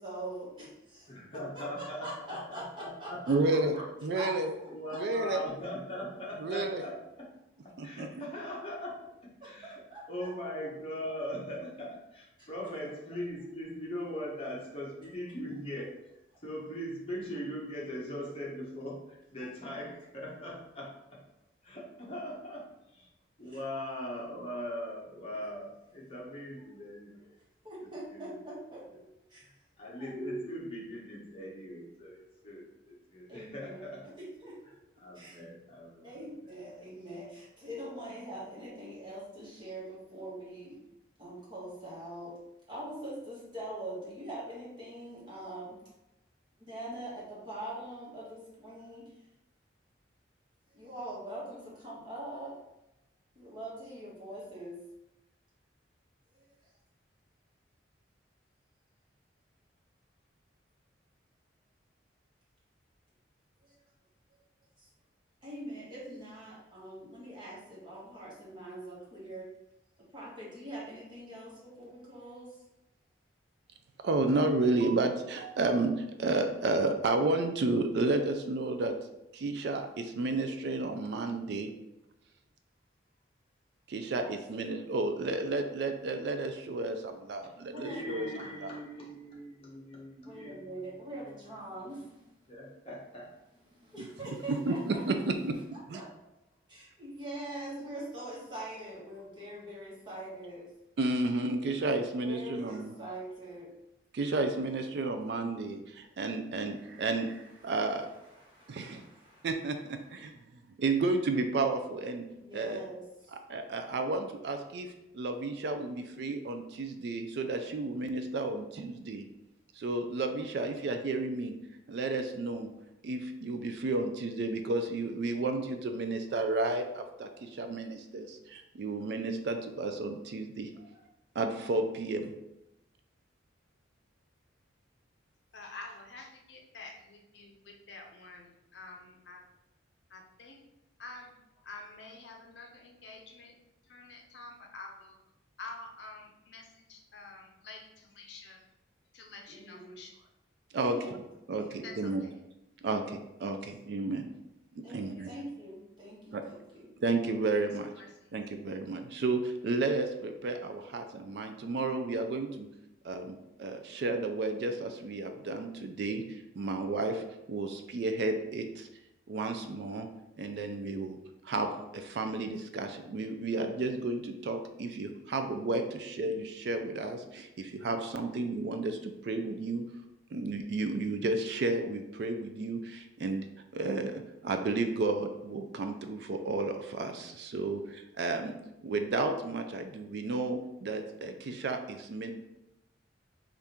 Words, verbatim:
So really, really, really, really. Oh my God. Prophet, please, please, we don't want that because we need you here. So please make sure you don't get exhausted before the time. Wow, wow, wow. It's amazing anyway. It's good. It's good. At least it's good we did it anyway, so it's good. It's good. Amen. Amen. Amen. Amen. Amen. Does anyone have anything else to share before we um close out? Oh, Sister Stella, do you have anything um down there at the bottom of the screen? You all are welcome to come up. We would love to hear your voices. Amen. If not, um, let me ask if all hearts and minds are clear. Prophet, do you have anything else before we close? Oh, not really, but um, uh, uh, I want to let us know that Keisha is ministering on Monday. Keisha is ministering. Oh, let, let, let, let, let us show her some love. Let us show her some love. Wait a minute. Where are the drums? Yes, we're so excited. We're very, very excited. Mm-hmm. Keisha is ministering on. Excited. Keisha is ministering on Monday, and and and uh, it's going to be powerful. And uh, yes. I, I want to ask if Lovisha will be free on Tuesday, so that she will minister on Tuesday. So Lovisha, if you are hearing me, let us know if you will be free on Tuesday, because you, we want you to minister right after Keisha ministers. You will minister to us on Tuesday at four p.m. You know for sure. Okay, okay, amen. Okay, okay, amen. Amen. Thank you, thank you, thank you. Thank you very much. Thank you very much. So let us prepare our hearts and mind. Tomorrow we are going to um, uh, share the word just as we have done today. My wife will spearhead it once more, and then we will have a family discussion. We, we are just going to talk. If you have a word to share, you share with us. If you have something you want us to pray with you, you, you just share, we pray with you, and uh, I believe God will come through for all of us. So um, without much ado, we know that uh, Keisha is meant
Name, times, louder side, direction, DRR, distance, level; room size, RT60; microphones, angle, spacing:
voice 1, 0.0-3.8 4.1-5.0 9.4-10.3 12.4-12.5 19.4-19.5 23.5-23.6 27.6-28.8 29.3-29.5 30.0-30.5 33.3-34.6 35.1-35.5 36.0-40.8 41.2-42.4 42.7-45.8 46.6-49.1 50.7-52.5 53.3-54.8 56.3-56.7 63.6-63.7 64.8-64.9 65.4-69.5 70.1-72.6 84.1-84.8 87.7-88.4 90.2-92.3 93.9-95.3 95.7-96.1 96.7-100.7 102.2-103.7 106.0-106.1 107.6-107.7 108.3-109.5 112.4-113.3 130.7-131.1 149.5-150.0 150.8-151.1 151.6-151.9 154.8-156.9, right 1 dB, 25° right, -6 dB, 1.2 m, -43 dB
voice 2, 1.1-2.1 2.5-3.4 4.7-7.3 7.6-9.7 10.1-16.0 16.4-21.2 21.6-23.1 23.4-27.3 27.8-28.4 28.9-29.0 29.8-34.0 35.0-36.2 87.7-90.5 92.5-93.2, equal, 30° left, -4 dB, 0.9 m, -40 dB
voice 3, 3.3-3.8 4.0-4.5 4.9-5.4 6.4-6.8 7.8-8.3 74.0-79.0 79.3-81.7 83.9-88.3 88.6-88.7 94.5-95.6 95.9-96.0 101.0-102.9 104.1-108.1 108.7-109.0 109.4-109.8 110.1-110.3 110.8-112.3 112.5-112.9 113.3-119.3 119.7-121.5 121.9-122.7 123.0-130.7 131.4-132.3 150.7-151.2 151.5-152.3 152.8-154.3 154.7-155.3 156.3-156.4 157.0-157.9 158.3-162.7 163.0-168.9 169.3-170.1 170.4-171.2 171.4-179.8 180.3-183.5 183.7-188.6 188.8-192.3, right 2 dB, 60° right, 6 dB, 0.3 m, -32 dB
voice 4, 135.5-139.4 140.1-140.6 141.0-141.3 141.6-143.5 143.8-145.2 145.6-148.6 149.1-150.3 151.8-152.3 158.0-158.3, left 3 dB, 65° left, 2 dB, 0.6 m, -48 dB
3.5 x 2.5 x 4.2 m, 0.89 s
head